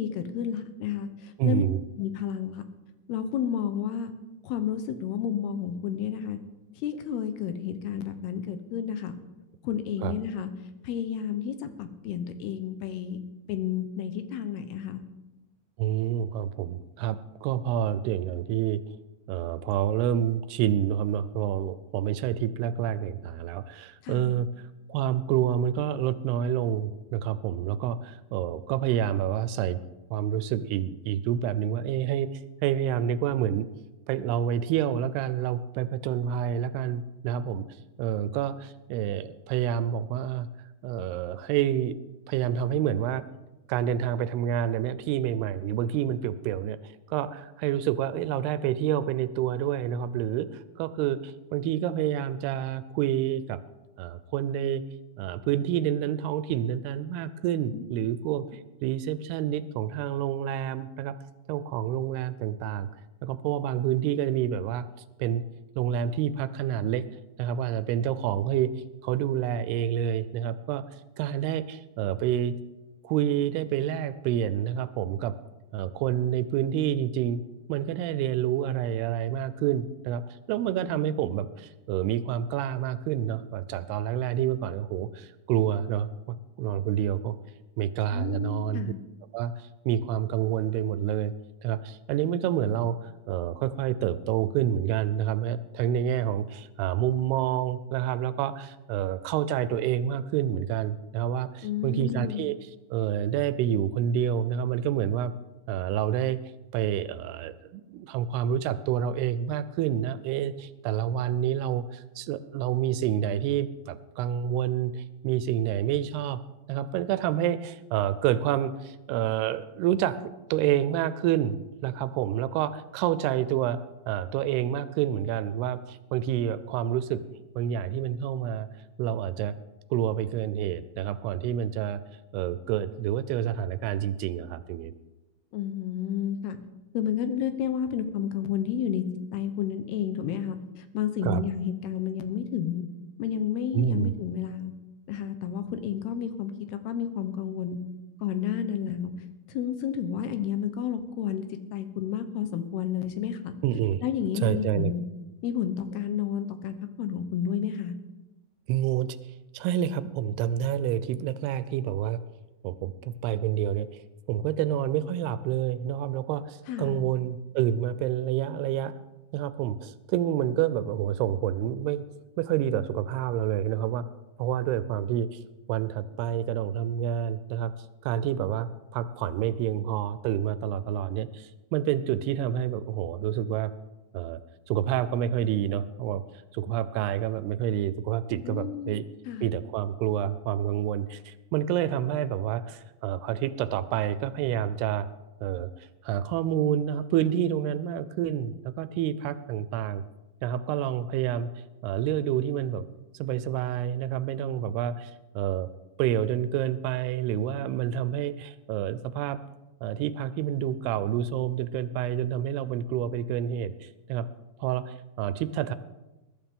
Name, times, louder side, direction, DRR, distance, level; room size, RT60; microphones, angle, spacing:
voice 1, 0.0-1.6 2.0-2.6 3.1-4.1 4.4-6.4 6.8-9.1 9.6-10.5 10.8-13.2 13.5-15.0 24.0-24.4 57.7-57.8 88.1-89.0 101.6-102.5 135.5-136.6 136.9-139.0 139.3-142.8 143.2-144.7 145.1-147.8 148.2-149.1 149.5-151.5 151.7-153.5 154.0-155.0 155.4-158.0 166.7-167.0 188.4-189.0 189.3-189.5, left 9 dB, 80° left, 10 dB, 2.8 m, -31 dB
voice 2, 1.4-1.8 10.0-10.1 15.8-18.8 19.3-24.5 24.9-29.8 30.1-33.7 34.1-37.6 38.0-40.5 40.8-42.0 42.3-43.2 43.7-53.6 54.0-54.8 55.2-58.4 58.8-61.2 61.5-62.9 63.2-64.9 65.2-65.4 65.8-67.0 67.4-68.7 69.0-70.8 71.2-72.6 73.0-75.3 75.7-77.4 77.7-80.2 80.5-87.4 87.8-88.9 89.3-91.3 91.6-105.3 105.7-106.4 106.7-116.4 116.7-120.2 120.5-123.8 124.1-127.2 127.6-128.7 129.0-129.6 129.9-132.0 132.3-134.9 141.2-141.4 143.7-144.1 153.6-154.0 154.4-154.9 158.7-159.2 159.5-162.2 162.6-164.0 164.3-168.9 169.3-172.1 172.4-174.1 174.4-175.4 175.7-177.7 178.0-183.7 184.1-184.4 184.7-186.2 186.5-189.0 189.4-195.1 195.4-195.7 196.0-200.0 200.4-201.5 201.8-202.9 203.1-205.7 206.0-209.4 209.8-214.3 214.6-215.8, right 10 dB, 80° right, 14 dB, 2.5 m, -28 dB
21.0 x 12.0 x 3.7 m, 1.0 s
omnidirectional pair, 4.7 m